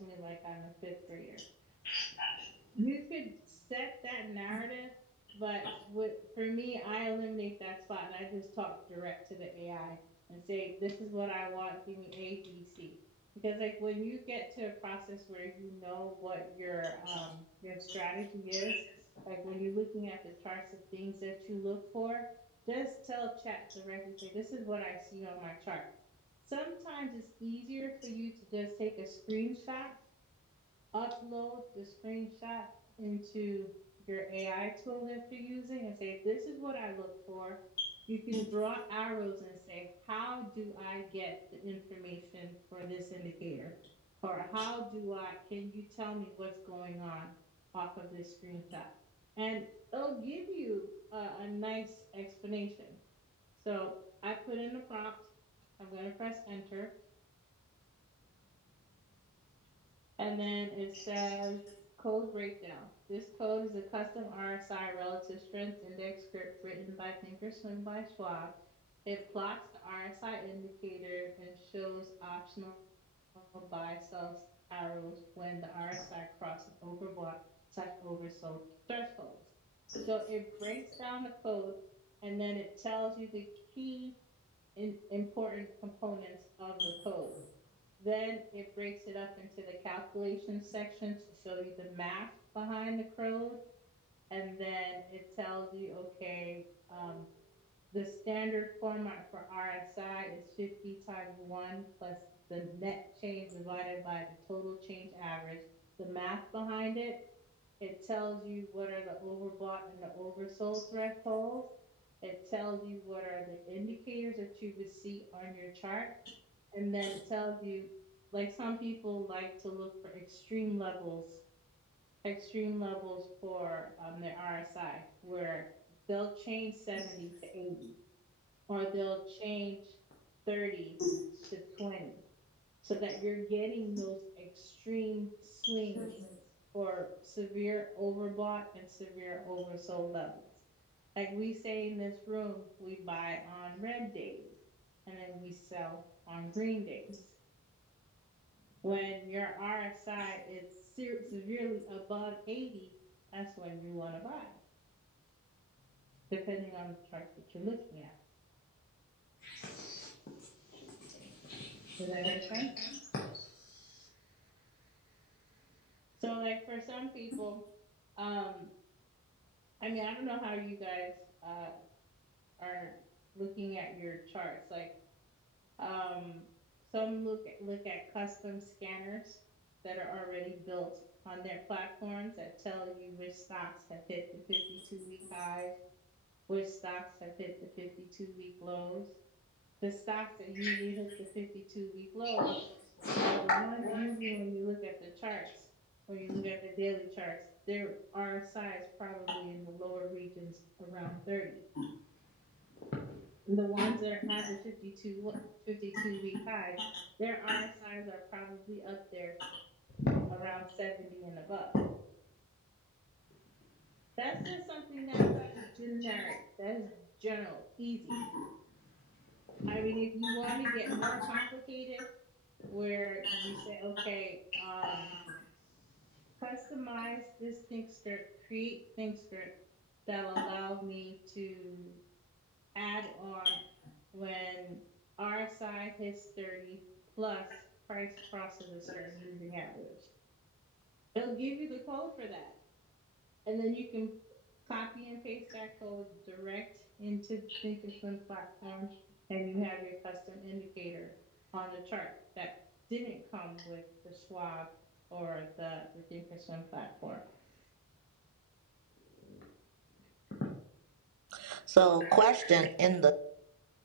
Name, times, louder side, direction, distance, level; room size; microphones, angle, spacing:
voice 1, 0.0-1.4 2.7-4.9 5.3-10.0 10.3-13.0 13.4-18.7 19.3-20.7 20.9-22.2 22.7-25.8 26.5-29.9 30.9-32.7 33.0-33.7 34.1-37.6 38.1-43.7 44.2-47.3 47.7-48.9 49.4-49.6 49.9-53.0 53.7-53.9 54.2-55.1 55.8-56.9 60.2-61.6 62.0-68.5 69.1-72.7 73.3-74.4 74.7-77.4 77.7-78.6 78.9-79.4 80.0-81.7 82.2-83.4 83.8-84.1 84.8-87.4 88.0-92.3 92.5-93.6 94.3-96.6 96.9-97.3 97.9-102.2 102.5-105.6 106.0-107.2 107.8-111.6 112.2-116.1 116.7-117.9 118.3-121.4 122.2-125.6 126.1-127.9 128.7-130.0 130.5-131.0 131.5-132.1 132.8-136.1 136.7-140.5 141.2-144.5 145.1-146.0 146.3-147.1 148.8-150.7 150.9-152.9 153.3-154.5 156.3-157.2 157.5-158.1 162.0-162.7 166.2-167.6 168.2-168.7 169.8-171.1 171.4-171.8 172.6-172.9 173.3-174.9 175.8-176.5 176.9-179.4 179.8-180.9 181.2-184.6 184.9-185.7 186.5-187.5 187.8-189.1 189.8-191.1 191.3-192.5 193.2-195.7 196.1-197.4 197.7-201.6 203.5-205.3 205.7-206.8 207.2-209.3 210.3-211.7 214.2-215.3 215.7-218.2 219.7-222.1 222.7-225.1 226.4-229.5 230.1-232.0 232.7-233.5 234.1-234.8 235.2-236.8 237.2-237.6 237.9-240.1 241.1-242.5 243.5-244.1 244.7-248.9 249.3-251.1 251.5-252.1 252.4-252.5 252.9-254.7 255.1-257.2, right 2 dB, 20° right, 0.6 m, -41 dB
voice 2, 1.8-2.5 17.1-17.2 18.6-18.8 37.8-38.4 44.6-44.7 60.9-61.0 75.9-76.0 79.9-80.0 86.8-87.0 110.7-110.8 117.0-117.1 127.0-127.1 131.0-131.5 135.6-136.1 159.4-160.1 160.4-162.3 162.8-162.9 163.1-164.1 184.5-184.8 190.6-190.9 192.4-192.6 193.0-193.4 193.8-194.3 201.8-201.9 202.9-203.2 203.8-203.9 204.3-204.5 205.9-206.0 207.5-207.6 210.0-210.2 215.1-215.7 218.1-218.5 219.5-219.7 220.2-221.4 223.2-223.6 224.5-225.2 233.4-233.6 247.5-247.6 262.0-262.1, left 1 dB, 45° left, 0.9 m, -37 dB
voice 3, 261.3-263.1, right 7 dB, 85° right, 0.4 m, -25 dB
8.0 x 4.4 x 2.6 m
head